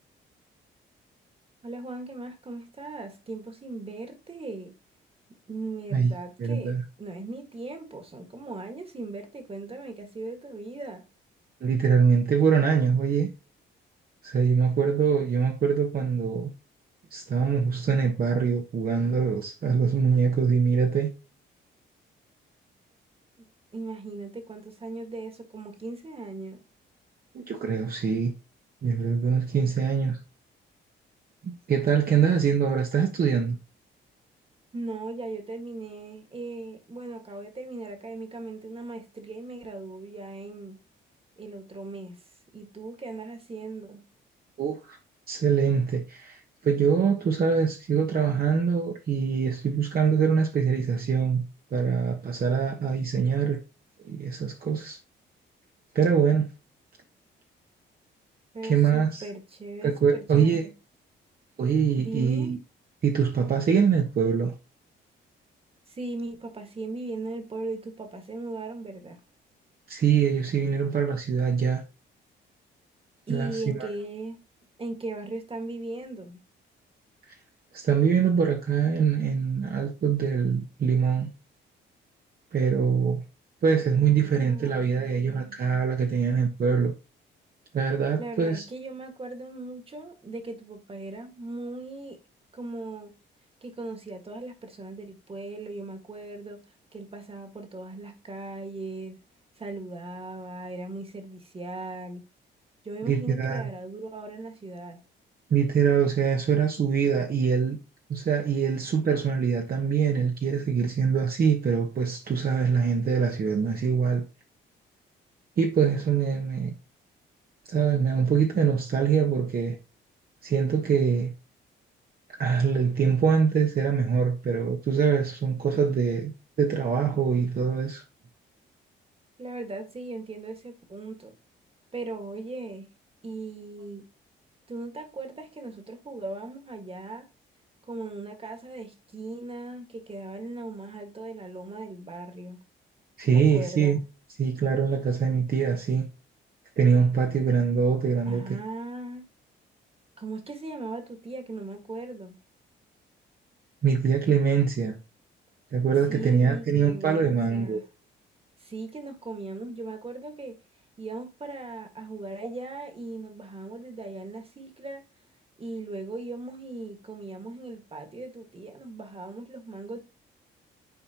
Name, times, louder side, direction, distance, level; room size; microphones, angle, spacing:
voice 1, 1.6-4.7 5.5-6.7 7.0-11.0 14.6-14.7 23.7-26.6 34.7-40.8 41.4-42.2 42.5-44.0 58.5-60.7 62.0-62.5 65.9-69.2 73.3-74.4 74.8-76.4 84.0-85.6 88.2-92.2 92.5-93.2 93.6-96.6 96.9-99.2 99.6-102.2 102.8-105.0 129.4-131.3 131.9-132.9 133.2-134.0 134.7-137.3 137.9-142.6 143.3-144.0 148.3-149.3 150.2-152.4 156.1-157.8 158.6-160.6 161.0-165.0 165.6-170.0, right 2 dB, 30° right, 1.8 m, -38 dB
voice 2, 6.4-6.8 11.6-13.3 14.2-16.5 17.1-21.1 27.3-28.3 28.8-30.2 31.4-33.5 44.6-45.0 45.3-51.4 51.7-53.6 54.0-55.0 55.9-56.5 58.6-59.2 59.8-60.6 61.6-62.6 63.0-64.5 69.9-71.8 73.3-73.9 77.7-81.3 82.5-83.2 83.6-86.9 87.7-88.6 103.0-103.6 105.5-107.8 108.1-114.2 115.6-116.7 117.7-119.8 120.4-121.3 122.3-126.3 126.6-128.0 143.2-144.0 144.4-146.1 146.8-148.4 153.8-155.0 155.7-157.8, right 6 dB, 50° right, 1.2 m, -24 dB
10.5 x 4.3 x 2.9 m
cardioid pair, 90°, 20 cm